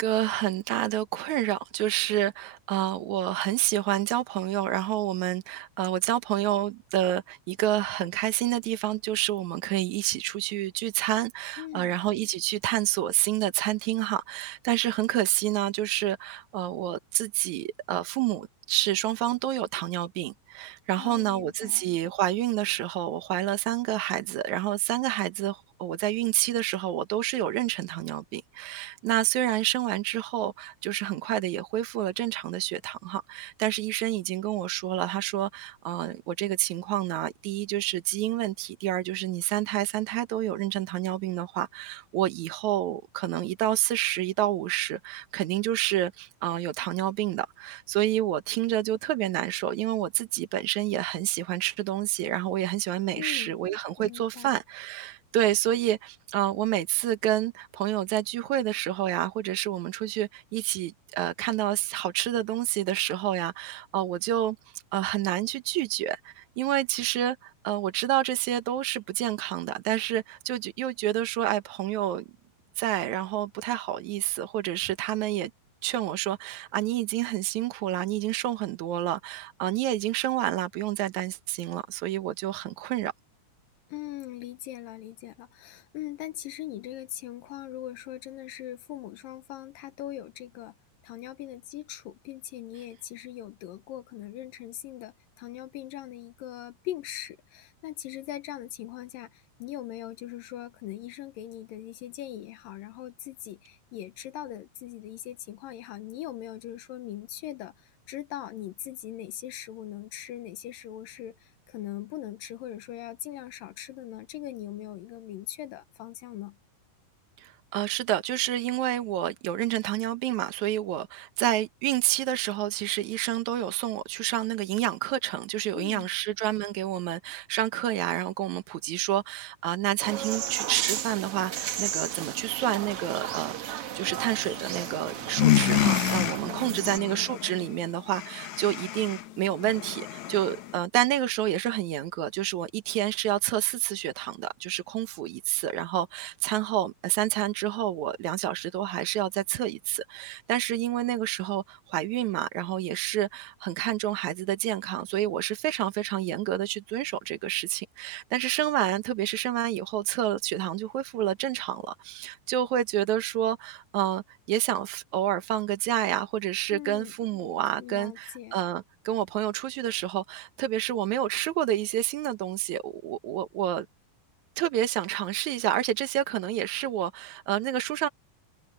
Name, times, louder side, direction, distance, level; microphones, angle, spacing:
voice 1, 0.0-72.2 72.8-75.5 75.8-83.1 117.4-164.2 164.5-173.9 174.6-178.1, right 13 dB, 70° right, 2.1 m, -28 dB
voice 2, 11.6-11.9 21.0-21.9 53.2-53.5 54.0-54.6 83.9-90.7 91.0-116.6 125.7-126.1 136.4-137.1 166.7-167.1 167.8-168.6, left 13 dB, 80° left, 2.6 m, -40 dB
sound 1, 130.0-137.0, right 11 dB, 90° right, 1.3 m, -34 dB
sound 2, 134.4-134.9 135.2-140.8, left 14 dB, 65° left, 2.3 m, -28 dB
omnidirectional pair, 4.1 m